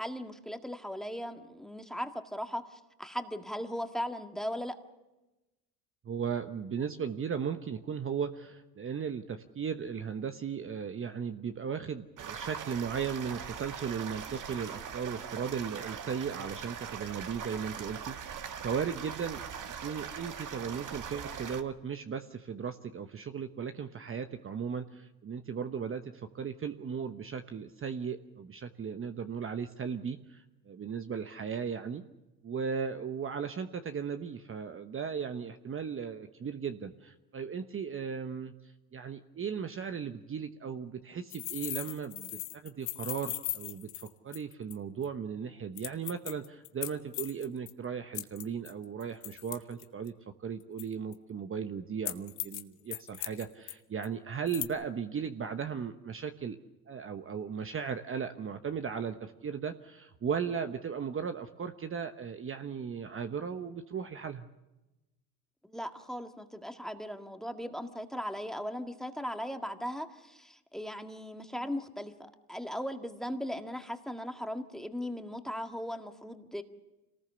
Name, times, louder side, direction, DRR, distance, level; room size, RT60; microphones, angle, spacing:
voice 1, 0.0-4.8 65.6-76.6, equal, ahead, 6 dB, 1.8 m, -38 dB
voice 2, 6.0-19.4 19.8-32.0 32.4-50.1 50.4-56.6 56.9-64.5, right 7 dB, 30° right, 7 dB, 1.1 m, -37 dB
sound 1, 12.2-21.6, right 7 dB, 50° right, 1.8 m, -41 dB
Metal Keys (Runing), 41.3-44.7 45.0-45.1 45.8-47.7 48.1-50.1 50.8-51.1 52.1-52.6 52.9-53.7 54.0-54.1 54.5-54.7, left 17 dB, 85° left, 1.3 m, -38 dB
26.0 x 19.0 x 7.0 m, 1.0 s
supercardioid pair, 95°, 41 cm